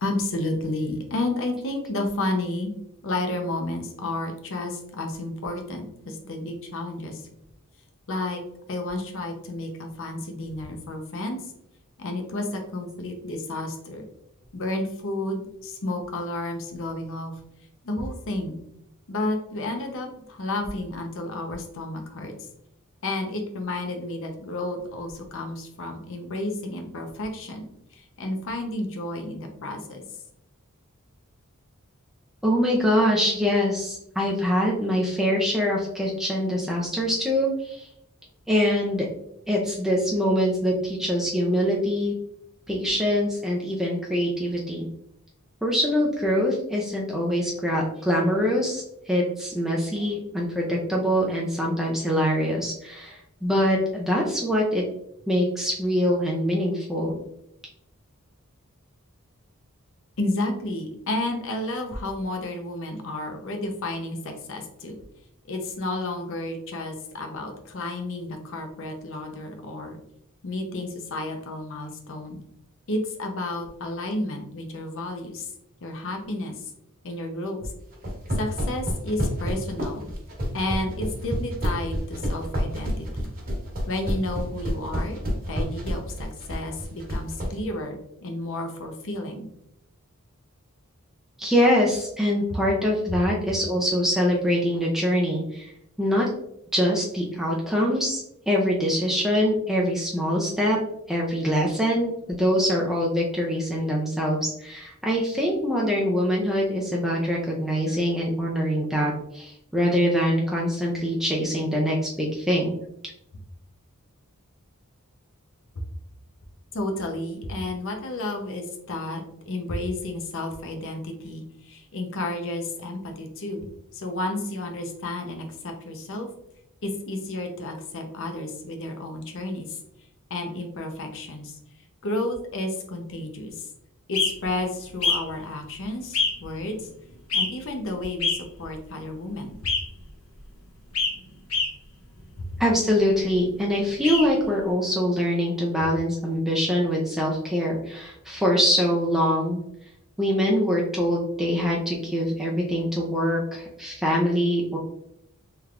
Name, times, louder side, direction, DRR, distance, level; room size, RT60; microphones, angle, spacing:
voice 1, 0.0-2.7 3.0-7.3 8.1-8.4 8.7-11.5 12.0-14.0 14.5-17.4 17.8-18.6 19.1-22.3 23.0-27.7 27.9-30.0 60.2-65.0 65.5-70.0 70.4-72.4 72.9-75.5 75.8-76.7 77.0-77.7 78.3-80.1 80.5-83.3 83.9-85.2 85.5-89.5 116.7-126.3 126.8-129.8 130.3-131.6 132.0-133.7 134.1-136.9 137.3-139.6 142.4-142.5, left 2 dB, 65° left, 4 dB, 0.7 m, -31 dB
voice 2, 32.4-37.9 38.5-39.1 39.5-42.1 42.7-44.9 45.6-54.8 55.3-57.2 91.4-95.7 96.0-96.3 96.7-100.8 101.1-112.8 142.6-149.6 150.2-154.8, equal, ahead, -3 dB, 0.4 m, -24 dB
sound 1, 77.9-87.5, equal, 45° right, 1.2 m, -28 dB
sound 2, 134.1-134.3 135.0-135.2 136.1-136.3 137.3-137.5 138.2-138.4 139.6-139.8 140.9-141.1 141.5-141.7 144.0-144.2, left 4 dB, 90° left, 1.0 m, -23 dB
3.3 x 3.3 x 2.4 m, 0.77 s
head